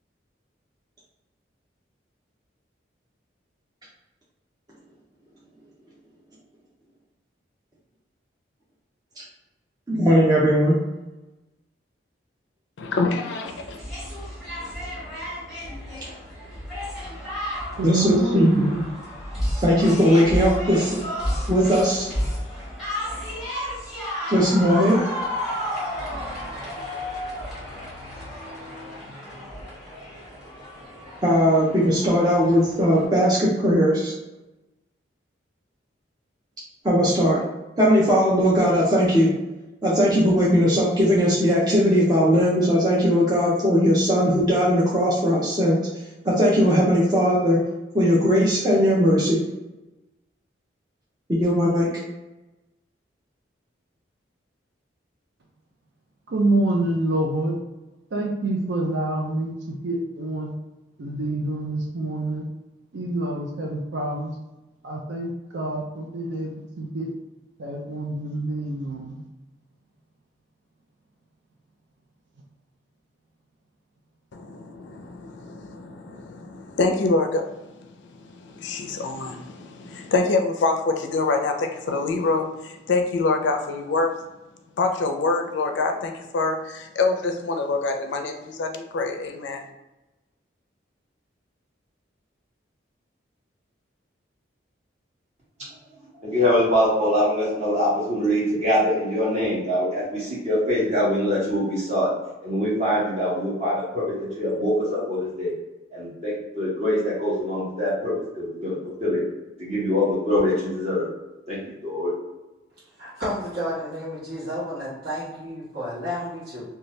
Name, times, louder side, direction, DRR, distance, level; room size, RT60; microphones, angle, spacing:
voice 1, 9.9-10.7 17.8-18.7 19.6-20.9 21.5-22.1 24.3-25.0 31.2-34.1 36.8-37.4 37.8-39.3 39.8-45.8 46.2-47.6 47.9-49.4 51.3-51.9, equal, 20° right, -7 dB, 0.5 m, -19 dB
voice 2, 12.8-13.5 74.3-77.8 78.1-80.7 81.0-84.1 84.8-89.6, left 3 dB, 70° left, 4 dB, 0.4 m, -25 dB
sound 1, 13.5-33.0, equal, ahead, 1.0 m, -32 dB
voice 3, 17.7-18.9 56.3-57.6 58.1-60.5 61.0-62.5 62.9-64.4 64.8-67.1 67.6-69.2, right 2 dB, 70° right, -1 dB, 0.4 m, -27 dB
voice 4, 96.2-102.1 102.4-104.0 104.4-105.5 105.9-109.2 109.6-111.1 111.5-112.1, left 1 dB, 35° right, -7 dB, 1.2 m, -24 dB
voice 5, 113.0-116.6, equal, 55° right, -8 dB, 1.3 m, -31 dB
2.7 x 2.3 x 3.1 m, 1.0 s
head